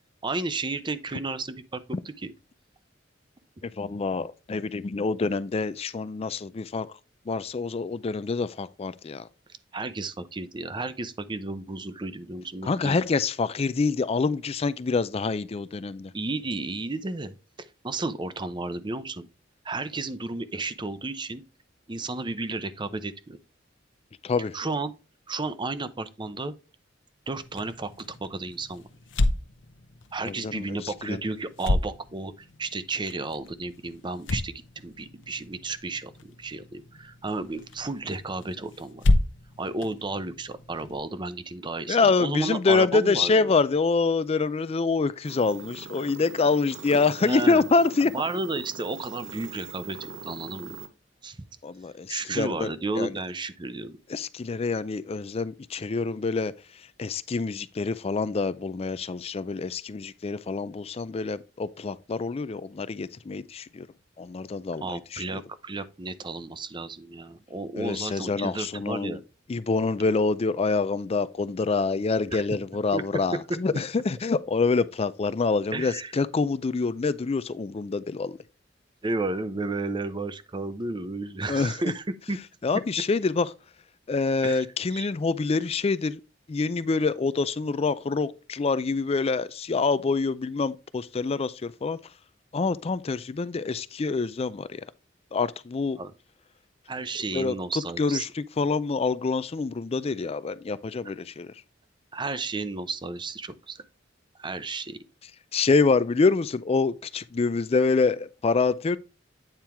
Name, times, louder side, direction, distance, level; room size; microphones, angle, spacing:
voice 1, 0.2-2.3 9.7-13.0 16.1-19.3 19.6-21.4 21.9-23.4 24.5-24.9 25.3-26.5 27.3-28.9 30.1-34.5 34.8-39.0 39.6-43.5 47.2-47.7 48.0-50.8 51.2-51.4 52.1-54.0 64.8-69.2 72.0-72.4 72.9-73.0 73.7-73.8 75.7-76.1 79.0-82.4 84.4-85.1 96.0-96.1 96.9-98.3 102.1-103.8 104.4-105.0, right 3 dB, 25° right, 0.6 m, -33 dB
voice 2, 3.6-6.9 7.3-9.3 12.7-16.1 24.2-24.5 30.3-30.7 31.0-31.2 41.9-48.1 51.6-52.7 53.0-53.1 54.1-56.5 57.0-63.9 64.2-65.4 67.8-69.2 69.5-78.4 81.5-81.7 82.6-83.5 84.1-86.2 86.5-92.0 92.5-94.8 95.3-96.0 97.3-97.5 98.0-101.5 105.5-109.0, left 4 dB, 30° left, 0.4 m, -26 dB
sound 1, 27.4-41.0, left 2 dB, 70° left, 0.8 m, -32 dB
sound 2, 45.2-50.9, right 4 dB, 90° right, 1.2 m, -42 dB
8.9 x 4.5 x 3.5 m
head